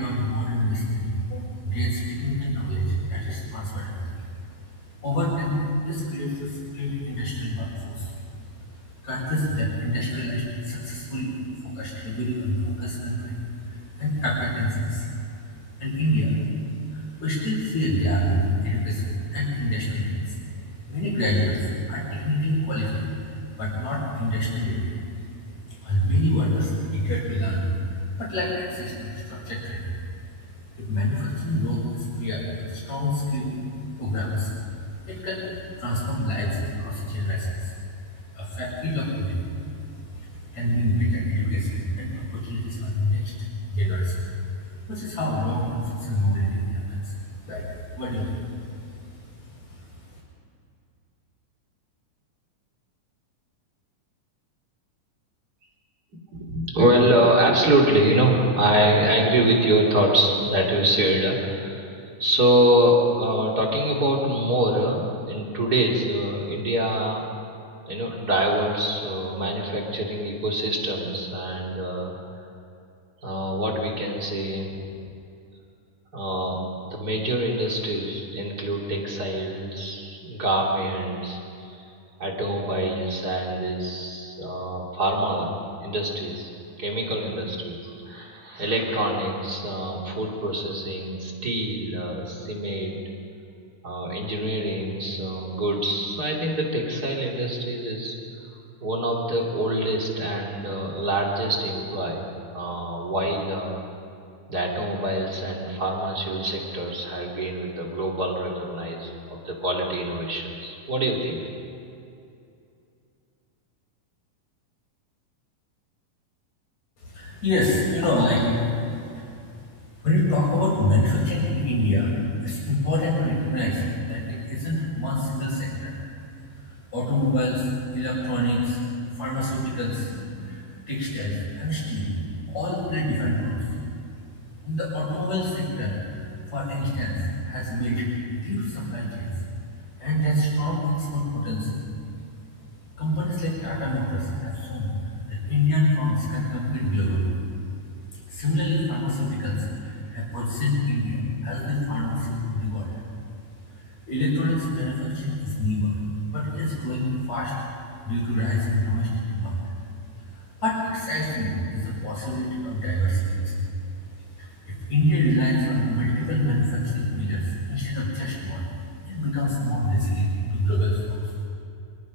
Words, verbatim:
creates significant knowledge that is transferred. Over time, this creates a skilled industrial workforce. Countries that industrialized successfully focused heavily on focus memory and apprentices. In India, we still see a gap in education and industrial needs. Many graduates are technically qualified but not industrially, while many workers are eager to learn but lack access to structured training. If manufacturing roles create strong skill programs, it can transform lives across generations. A factory document can bring better education and opportunities for the next generation. This is how long fiction mobility happens. Right? What do you think? Well, uh, absolutely. You know, I agree with your thoughts that you shared. So, uh, talking about more uh, in today's uh, India, you know, diverse uh, manufacturing ecosystems and uh, uh, what we can say, uh, the major industries include textiles, garments, automobiles, and this uh, pharma industries, chemical industries, electronics, uh, food processing, steel, uh, cement, uh, engineering, so goods. So I think the textile industry is one of the oldest and uh, largest employ, uh, while uh, the automobiles and pharmaceutical sectors have gained the global recognition of the quality innovations. What do you think? Yes, you know, like when you talk about manufacturing in India, it's important to recognize that it isn't one single sector. Automobiles, electronics, pharmaceuticals, textiles, and steel all play different roles. The automobile sector, for instance, has built deep supply chains and has strong export potential. Companies like Tata Motors have shown that Indian firms can compete globally. Similarly, pharmaceuticals have positioned India as the pharmacy of the world. Electronics manufacturing is newer, but it is growing fast due to rising domestic demand. What excites me is the possibility of diversification. If India relies on multiple manufacturing pillars instead of just one, it becomes more resilient to global shocks.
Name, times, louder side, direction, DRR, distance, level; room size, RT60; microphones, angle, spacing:
voice 1, 0.0-4.3 5.0-8.2 9.0-15.1 15.8-16.4 16.7-20.4 20.9-24.9 25.6-29.9 30.7-33.6 33.9-37.9 38.3-44.3 44.6-47.2 47.5-48.7 49.0-49.1 49.4-49.8 117.0-119.3 120.0-122.1 122.4-126.0 126.6-128.8 129.1-132.1 132.5-133.7 134.6-139.3 140.0-141.9 143.0-147.3 148.1-153.0 153.7-156.0 156.3-157.7 158.0-159.6 160.2-163.6 164.4-168.6 169.0-171.4, left 1 dB, 50° left, -9 dB, 6.8 m, -26 dB
voice 2, 56.3-61.9 62.2-67.2 67.9-72.1 73.2-74.7 76.1-81.8 82.2-85.5 85.8-86.5 86.8-87.8 88.1-93.0 93.8-98.2 98.8-102.3 102.5-103.7 104.5-111.4, right 1 dB, 30° right, -1 dB, 3.1 m, -25 dB
26.0 x 23.5 x 5.3 m, 2.6 s
omnidirectional pair, 4.0 m